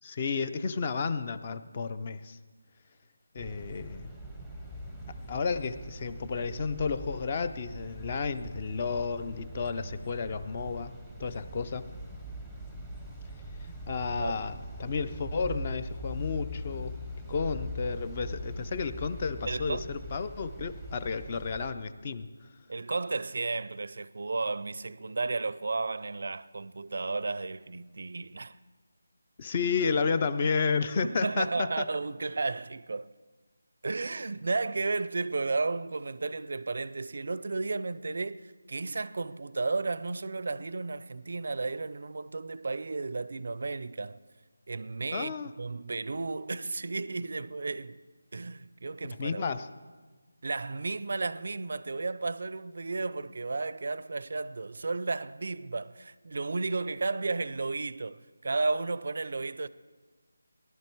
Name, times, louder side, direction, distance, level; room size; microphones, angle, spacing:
voice 1, 0.0-2.4 3.3-4.1 5.3-10.9 11.2-11.9 13.9-16.9 17.3-22.3 29.4-31.5 31.8-31.9 45.1-45.5 49.1-49.7, left 5 dB, 20° left, 0.4 m, -32 dB
sound 1, 3.4-21.7, equal, 5° left, 0.8 m, -41 dB
voice 2, 19.5-19.9 22.7-28.6 31.0-33.1 33.8-44.2 44.7-48.0 48.3-49.4 50.4-59.7, right 3 dB, 45° right, 0.4 m, -33 dB
18.5 x 11.5 x 4.5 m
figure-of-eight pair, 175°, 0 cm